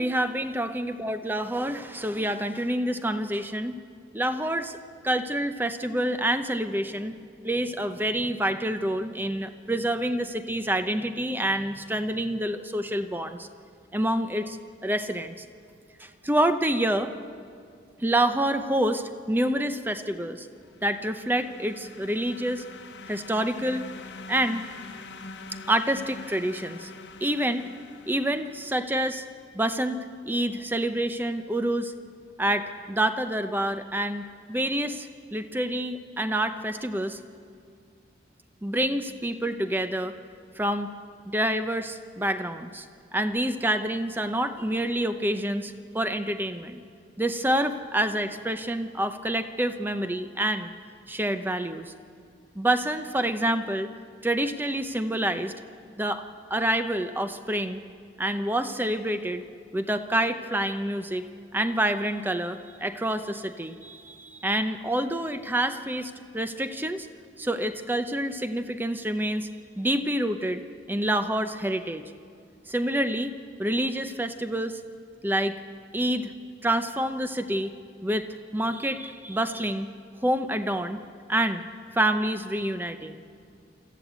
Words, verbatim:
We have been talking about Lahore, so we are continuing this conversation. Lahore's cultural festival and celebration plays a very vital role in preserving the city's identity and strengthening the social bonds among its residents. Throughout the year, Lahore hosts numerous festivals that reflect its religious, historical, and artistic traditions. Even events such as Basant Eid celebration, Uruz at Data Darbar, and various literary and art festivals brings people together from diverse backgrounds. And these gatherings are not merely occasions for entertainment. They serve as an expression of collective memory and shared values. Basant, for example, traditionally symbolized the arrival of spring and was celebrated with a kite flying music and vibrant color across the city. And although it has faced restrictions, so its cultural significance remains deeply rooted in Lahore's heritage. Similarly, religious festivals like Eid transform the city with market bustling, home adorned, and families reuniting.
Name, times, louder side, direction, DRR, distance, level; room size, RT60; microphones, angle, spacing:
voice 1, 0.0-3.8 4.1-4.8 5.0-7.2 7.4-13.5 13.9-15.4 16.0-17.1 18.0-20.5 20.8-22.6 23.1-23.9 24.3-24.6 25.7-26.9 27.2-27.6 28.1-29.2 29.5-30.0 30.3-31.9 32.4-37.2 38.6-40.1 40.6-40.9 41.3-42.9 43.1-46.8 47.2-50.7 51.1-51.9 52.6-53.9 54.2-55.5 56.0-56.2 56.5-57.8 58.2-59.4 59.7-61.2 61.5-67.1 67.4-69.5 69.8-70.6 70.9-72.0 72.7-74.8 75.2-75.6 75.9-76.3 76.6-77.7 78.0-78.2 78.5-79.9 80.2-81.0 81.3-81.6 81.9-83.2, right 1 dB, 10° right, 9 dB, 0.7 m, -27 dB
sound 1, 20.6-29.2, left 3 dB, 70° left, 1.3 m, -44 dB
24.5 x 14.0 x 8.1 m, 2.4 s
head